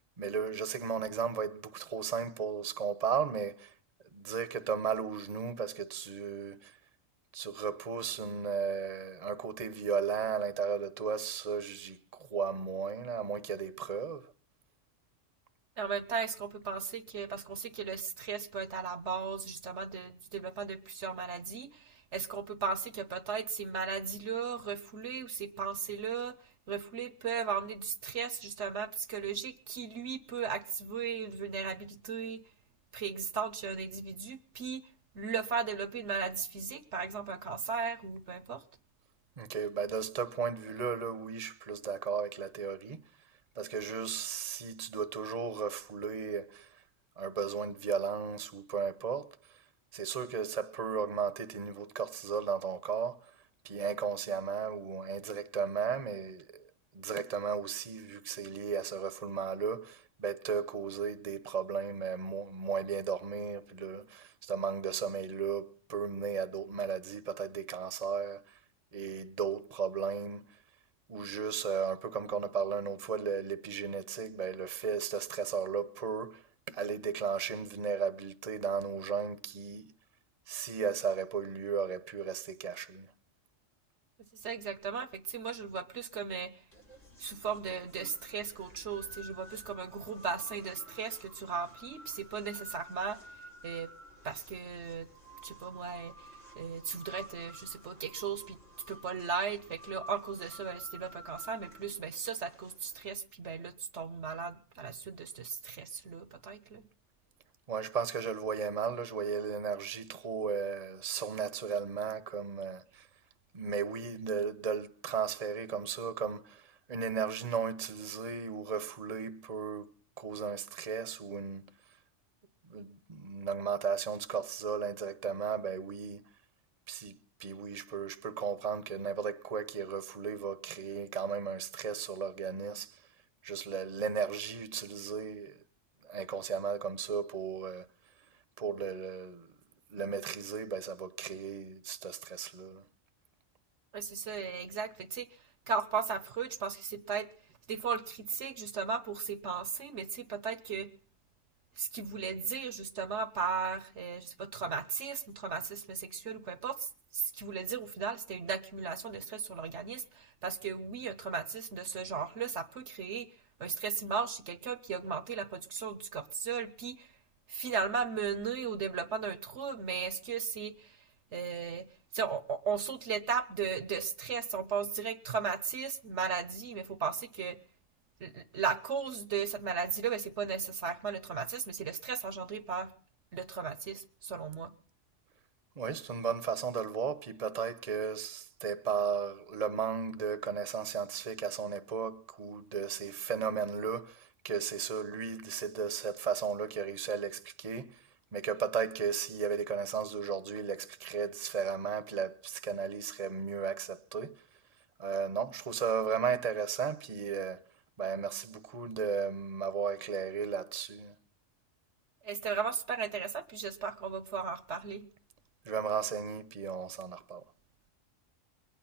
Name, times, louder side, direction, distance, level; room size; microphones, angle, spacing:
voice 1, 0.2-3.7 4.1-6.8 7.3-14.3 39.4-43.0 43.5-46.8 47.2-49.6 49.9-53.3 53.6-56.6 56.9-68.6 68.9-70.4 71.1-79.9 80.5-83.1 107.7-113.1 113.5-119.9 120.2-121.6 122.7-126.2 126.9-127.1 127.4-133.0 133.4-135.6 136.0-137.9 138.6-139.5 139.9-142.8 185.8-198.0 198.3-204.4 205.0-207.6 208.0-211.1 215.6-217.4, right 6 dB, 35° right, 0.9 m, -35 dB
voice 2, 15.8-26.3 26.7-32.4 32.9-34.8 35.1-38.6 84.3-86.5 87.2-93.2 93.6-93.9 94.2-95.1 95.4-96.3 96.6-98.6 98.9-106.8 143.9-147.3 147.7-150.9 151.8-163.3 163.6-167.1 167.5-171.0 171.3-171.9 172.1-177.6 178.2-182.9 183.3-184.7 212.2-215.1, right 6 dB, 65° right, 1.2 m, -36 dB
sound 1, 86.7-103.1, equal, 75° left, 6.0 m, -52 dB
22.5 x 9.3 x 5.8 m
omnidirectional pair, 1.3 m